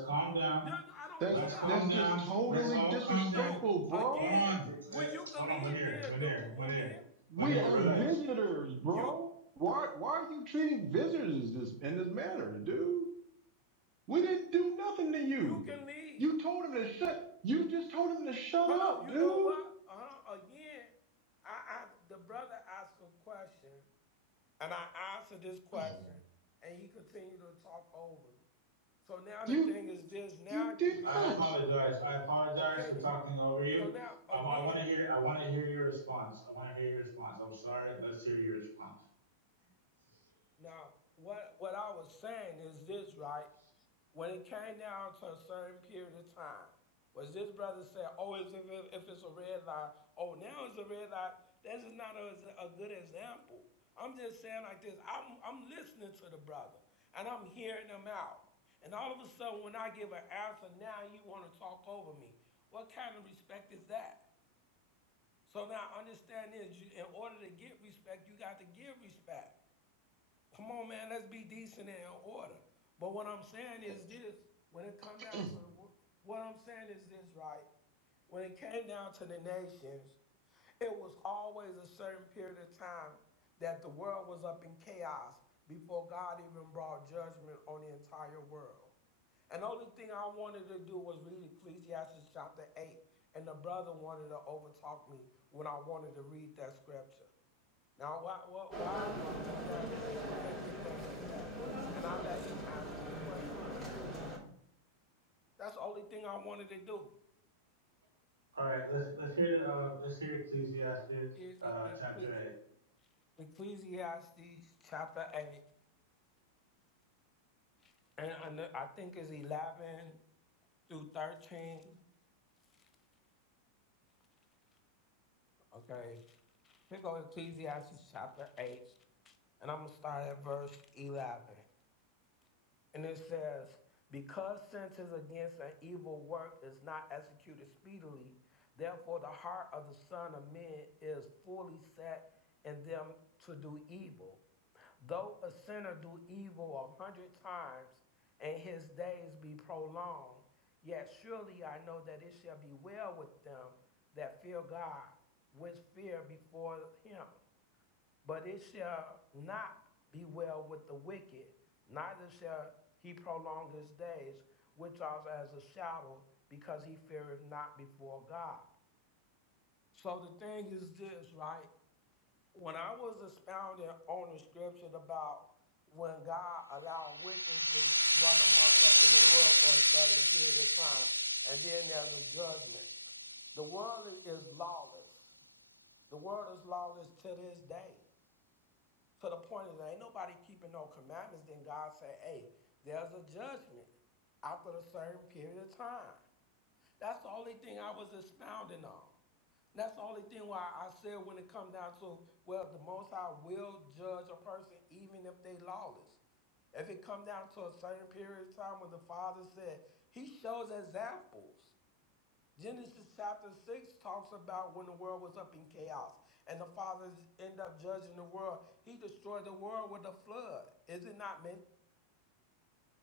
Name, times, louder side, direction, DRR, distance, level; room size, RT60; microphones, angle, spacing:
voice 1, 0.0-0.7 1.3-3.5 4.2-6.9 7.4-8.2 31.0-33.8 34.3-38.9 108.5-111.3 111.6-112.5, right 2 dB, 75° right, 0 dB, 2.9 m, -35 dB
voice 2, 0.6-1.7 3.3-3.6 3.9-4.6 4.9-7.1 8.9-9.1 15.4-16.2 18.7-20.9 21.4-23.8 24.6-26.2 26.6-28.4 29.1-31.2 32.6-33.1 33.8-34.8 40.6-43.5 44.1-46.7 47.1-51.3 51.6-53.6 54.0-56.8 57.1-58.4 58.8-62.3 62.7-64.2 65.5-69.5 70.5-72.6 73.0-74.4 74.7-75.9 76.2-77.6 78.3-80.1 80.5-83.2 83.6-85.4 85.7-88.9 89.5-93.0 93.3-95.3 95.5-97.3 98.0-99.9 100.4-101.5 101.9-103.7 105.6-107.1 111.4-112.3 113.4-115.6 117.8-117.9 118.2-120.2 120.9-122.0 125.7-126.4 126.6-128.9 129.2-131.6 132.9-133.8 134.1-142.2 142.6-144.4 144.7-147.9 148.4-150.4 150.8-153.7 154.1-155.1 155.5-157.3 158.2-159.7 160.1-161.5 161.9-162.7 163.0-164.4 164.8-166.2 166.5-168.6 169.9-171.7 172.5-175.5 175.9-181.1 181.4-182.9 183.5-185.3 186.1-188.0 189.2-192.5 192.8-193.8 194.4-196.2 196.8-199.1 199.7-202.2 202.5-206.2 206.7-211.7 212.6-221.6, left 5 dB, 20° left, 9 dB, 1.0 m, -46 dB
voice 3, 1.6-4.4 7.3-9.3 9.6-13.1 14.1-15.6 16.2-19.5 25.7-25.8 29.5-29.7 30.5-31.5 75.3-75.5, right 4 dB, 35° right, 4 dB, 1.5 m, -34 dB
sound 1, 98.7-104.4, equal, 10° right, 3.6 m, -41 dB
sound 2, 177.2-183.5, equal, 90° left, 0.4 m, -27 dB
9.8 x 4.0 x 6.4 m, 0.68 s
figure-of-eight pair, 90°, 0 cm